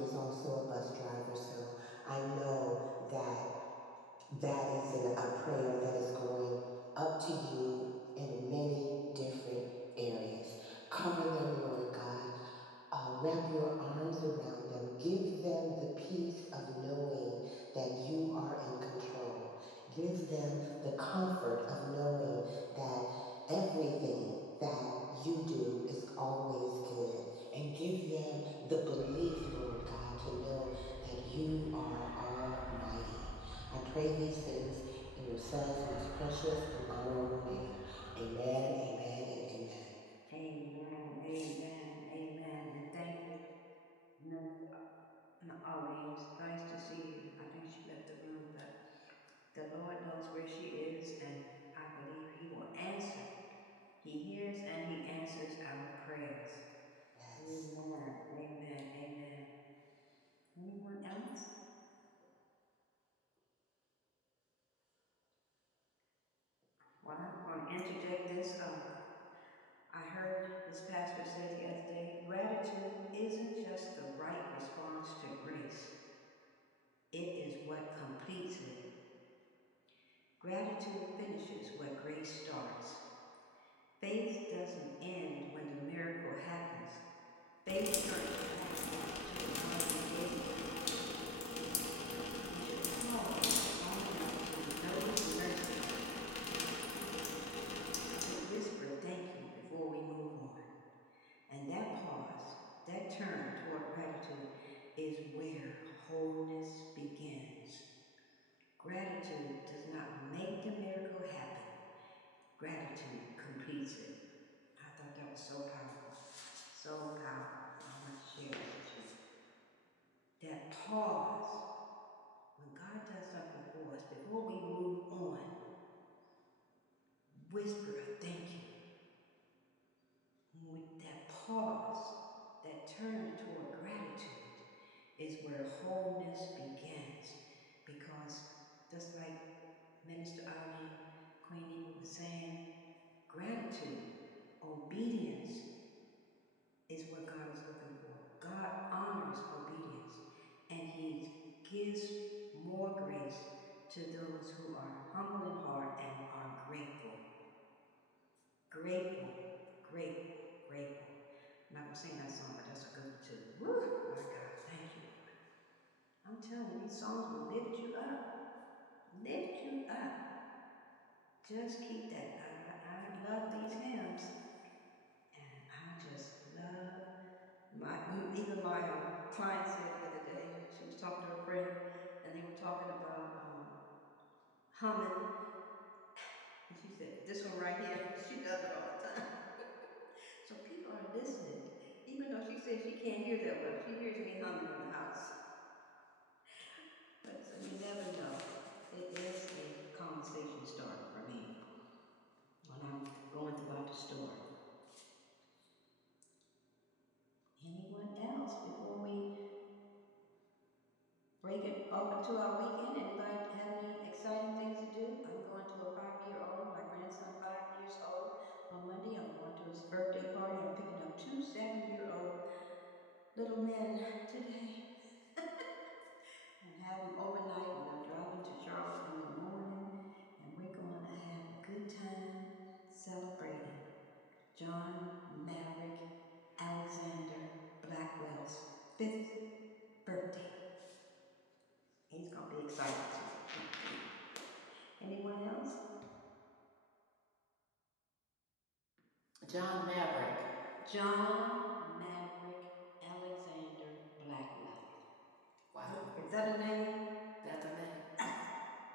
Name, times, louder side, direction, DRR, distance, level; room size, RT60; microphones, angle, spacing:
voice 1, 0.0-3.5 4.3-6.6 7.0-7.9 8.2-9.7 10.0-39.9 57.1-57.6, equal, 5° right, -8 dB, 1.5 m, -40 dB
sound 1, 29.0-38.3, equal, 85° right, 1.9 m, -49 dB
voice 2, 40.3-43.4 44.2-44.5 45.4-49.2 49.5-53.3 54.0-56.6 57.4-59.5 60.5-61.5 66.8-69.0 69.3-69.6 69.9-75.9 77.1-78.7 79.9-80.1 80.4-83.0 83.6-83.7 84.0-87.0 87.7-88.8 89.2-90.5 92.2-95.9 98.2-100.7 101.2-102.5 102.8-107.8 108.8-112.2 112.6-114.1 114.8-119.1 120.4-121.6 122.6-125.6 127.3-128.7 130.5-132.1 132.6-134.5 134.8-138.4 138.9-139.3 140.0-142.6 143.3-144.1 144.6-145.6 146.9-151.2 151.6-152.1 152.5-157.2 158.7-159.4 159.8-165.3 166.2-168.2 169.1-170.1 171.4-174.3 175.3-177.0 177.7-183.7 184.7-185.2 186.2-186.4 186.7-189.2 189.6-189.9 190.1-195.3 196.4-196.8 197.2-201.5 202.6-204.4 204.9-205.0 207.6-209.4 211.4-222.8 223.3-224.8 225.1-225.7 226.2-232.5 232.9-233.8 234.5-235.9 236.5-237.5 237.8-238.6 239.0-239.3 240.1-240.5 240.8-241.0 242.1-244.0 244.3-244.4 244.7-245.8 250.8-252.5 253.0-254.8 255.9-257.1 258.2-258.5, equal, 55° left, -3 dB, 1.2 m, -45 dB
sound 2, 87.7-98.3, left 3 dB, 35° left, 0.6 m, -41 dB
voice 3, 249.4-250.3 255.7-256.1 257.4-258.0, equal, 60° right, -5 dB, 1.4 m, -41 dB
10.5 x 5.2 x 4.4 m, 2.9 s
head